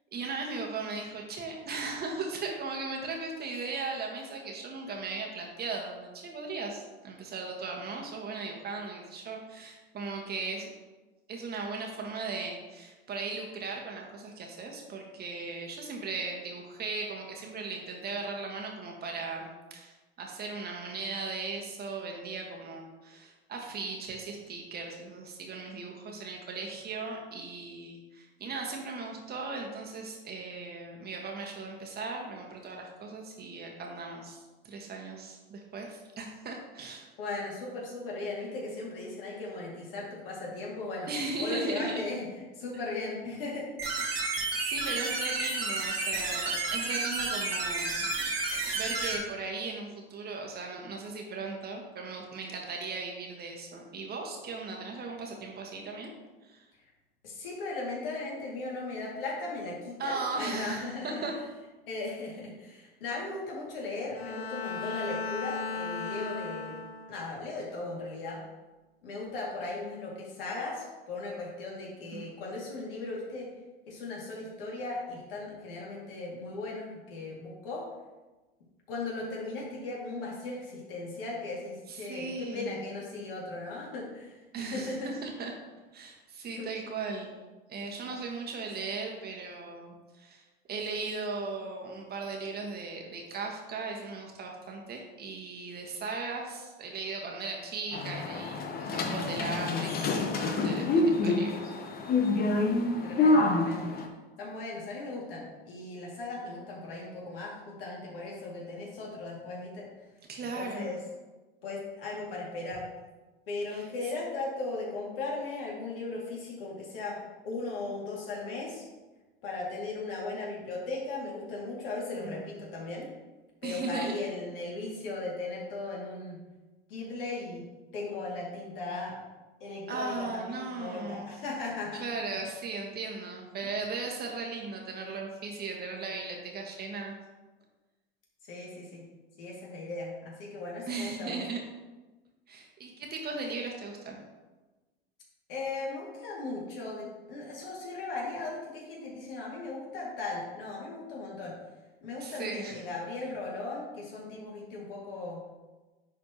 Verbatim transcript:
Y una vez mi papá me dijo, che, o sea, como que me trajo esta idea a la mesa que yo nunca me había planteado. Che, podrías empezar a tatuar, ¿no? Sos buena dibujando, qué sé yo. Como que es, es una buena forma de por ahí lucrar con las cosas que haces, porque yo siempre dibujé, como que siempre le intenté agarrar la mano como para hacer una moneda de eso, vendía como afiches y stickers, así con mis dibujos en el colegio y, y nada, siempre me gustó, entonces eh, mi papá me ayudó a empezar, me compró todas las cosas y acá andamos tres años después. Bueno, súper, súper bien. Viste que siempre dicen hay que monetizar tu pasatiempo. Bueno, vos lo llevaste súper bien. Sí, pero es re lindo, o sea, es re lindo como ver que por ahí en un futuro, o sea, no, no sé si pronto, pero me, me encantaría vivir de eso. ¿Y vos qué onda? ¿Tenés algún pasatiempo así también? Sí, pero lamentablemente el mío no me da plata, me la quita. Ah, Eh, nada, a mí me gusta mucho leer, me gusta un montón la lectura. Eh, leo de. Nada, leo de todo en realidad. Me gusta por ahí más lo que es sagas, por una cuestión de que cuando es un libro, ¿viste? Es una sola historia y están generalmente muy buenos que buscó. Cuando lo terminas te queda como un vacío existencial que decís, che, qué pena que sí, no sigue otro, ¿no? sí, tal cual. Eh, yo no soy mucho de leer, pero he leído un par de libros de, de Kafka, ese me gusta bastante, y de sagas, he leído cuando era chica, leí Juegos de la África, de ese tipo de libros. Están buenos, a mí me gustan. Y las sagas me gustan por ahí un poco más, justamente por eso, que tenés otro después, ¿viste? Claro. Entonces, pues algo para esperar. Pero en general trato de comprarme algún libro físico, aunque sea uno o dos al mes, para tener una buena biblioteca. Me gustan mucho, a veces los repito también, pero caí en el vicio de tener todo en un Kindle y tengo la tinta electrónica Ah, también muerta. no. Claro, sí, entiendo. Pero debe ser re lindo tenerlo en físico y tener la biblioteca llena. Sí, sí, sí, sí, esa es la idea. Así que bueno, eso me gusta mucho. ¿Y qué tipos de libros te gustan? Eh, me gusta mucho, de- n- yo soy re variada, viste que hay gente que dice, no, a mí me gusta tal, no, a mí me gusta un montón. Me gustan Sí. desde Gabriel Rolón, que son tipos, viste, un poco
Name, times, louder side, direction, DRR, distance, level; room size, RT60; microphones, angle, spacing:
voice 1, 0.1-10.7 11.3-37.1 41.1-42.0 44.5-48.1 48.7-56.1 56.4-56.7 60.0-61.4 72.1-72.3 81.9-82.8 84.5-85.5 85.9-87.3 87.7-90.4 90.7-101.7 110.3-111.0 113.7-113.8 122.2-122.5 123.6-124.1 129.9-131.3 131.9-137.2 140.9-141.6 142.5-144.2 152.2-152.8, right 3 dB, 30° right, 1 dB, 1.5 m, -37 dB
voice 2, 37.2-41.1 41.4-43.6 57.2-61.2 61.9-66.8 67.1-68.4 69.0-73.5 73.9-77.8 78.9-85.1 86.6-86.7 103.0-103.9 104.4-109.9 110.4-111.0 111.6-112.9 113.5-118.9 119.4-123.1 123.6-126.4 126.9-127.6 127.9-129.2 129.6-132.0 138.4-139.1 139.4-141.4 145.5-151.5 152.0-155.4, left 3 dB, 65° left, -3 dB, 2.3 m, -37 dB
sound 1, 43.8-49.1, right 3 dB, 80° right, 1.8 m, -31 dB
Bowed string instrument, 64.1-67.3, left 5 dB, 90° left, 0.5 m, -36 dB
sound 2, 97.9-104.1, left 2 dB, 30° left, 0.9 m, -27 dB
10.0 x 4.2 x 2.9 m, 1.2 s
hypercardioid pair, 80°, 30 cm